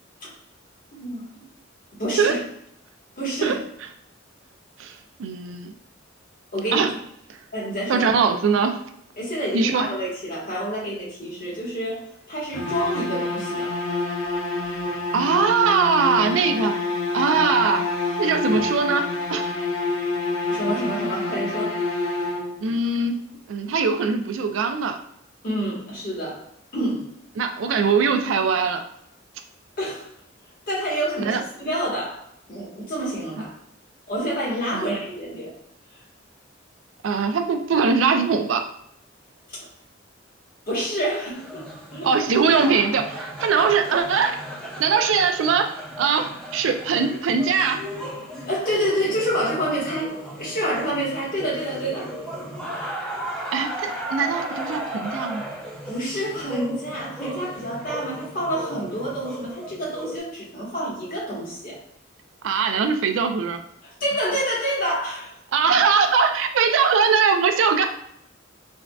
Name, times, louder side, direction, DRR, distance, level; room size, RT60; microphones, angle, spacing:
voice 1, 0.9-1.4 2.0-2.4 3.2-3.6 6.5-6.9 7.5-8.1 9.2-12.0 12.3-13.8 20.5-21.8 25.4-26.4 26.7-27.0 29.8-30.1 30.7-32.2 32.5-33.5 34.1-35.5 40.7-41.7 41.9-42.1 48.4-52.1 55.9-61.8 63.8-65.3, right 1 dB, 45° left, -6 dB, 1.2 m, -28 dB
voice 2, 5.2-5.7 6.7-6.9 7.9-8.8 9.5-9.9 15.1-16.7 17.1-17.8 18.2-19.5 22.6-23.2 23.5-25.0 27.4-28.8 31.2-31.4 34.7-35.0 37.0-38.6 42.0-44.4 44.8-45.7 46.0-47.8 53.5-55.4 62.4-63.6 65.5-67.9, right 5 dB, 75° right, 7 dB, 0.3 m, -21 dB
sound 1, 12.5-22.8, left 2 dB, 85° left, 0.5 m, -27 dB
sound 2, 41.3-60.2, equal, 5° left, 0.6 m, -35 dB
3.5 x 2.3 x 2.3 m, 0.74 s
head